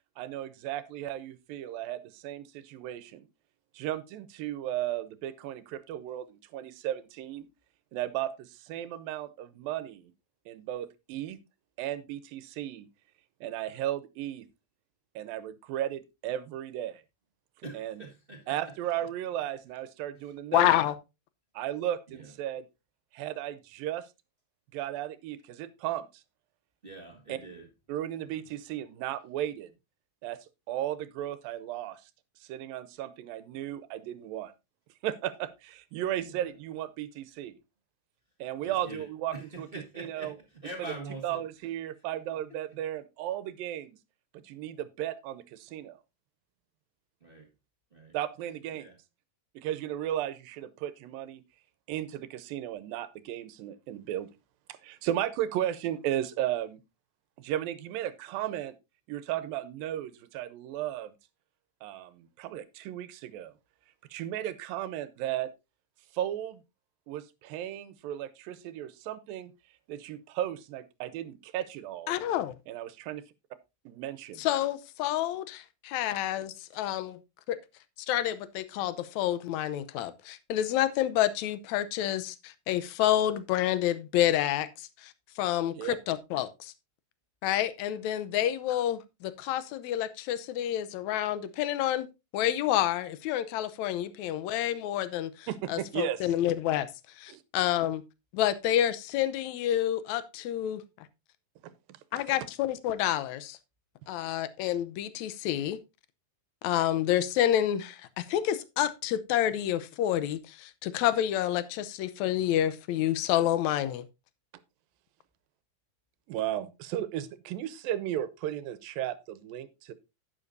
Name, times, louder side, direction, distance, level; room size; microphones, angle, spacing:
voice 1, 0.2-3.3 3.7-7.5 7.9-10.1 10.5-11.4 11.8-12.9 13.4-14.5 15.2-17.0 17.7-18.0 18.5-20.7 21.6-22.6 23.1-24.1 24.7-26.1 27.3-27.4 27.9-29.7 30.2-30.4 30.7-32.0 32.4-34.5 35.0-37.6 38.4-39.7 40.0-40.3 41.2-44.0 44.4-46.0 48.1-48.9 49.6-51.4 51.9-54.3 54.7-56.8 57.4-58.7 59.1-61.1 61.8-63.5 64.1-65.5 66.1-66.6 67.1-69.5 69.9-72.1 72.7-73.2 73.9-74.5 85.7-86.0 95.5-96.2 97.3-97.4 101.6-101.7 116.3-119.9, right 12 dB, 90° right, 2.5 m, -35 dB
voice 2, 17.6-19.1 19.3-19.5 20.1-20.3 22.1-22.3 26.8-27.7 28.2-28.5 36.2-36.6 38.6-41.4 42.1-42.8 47.2-47.5 47.9-48.2 48.7-49.0 100.7-101.0, right 2 dB, 45° right, 0.7 m, -45 dB
voice 3, 20.5-20.9 72.1-72.5 74.4-77.2 77.5-77.6 78.1-86.7 87.4-92.1 92.3-96.9 97.2-98.0 98.3-100.8 102.1-103.6 104.1-105.8 106.6-114.0, left 12 dB, 75° left, 1.8 m, -28 dB
11.0 x 9.8 x 2.6 m
omnidirectional pair, 4.1 m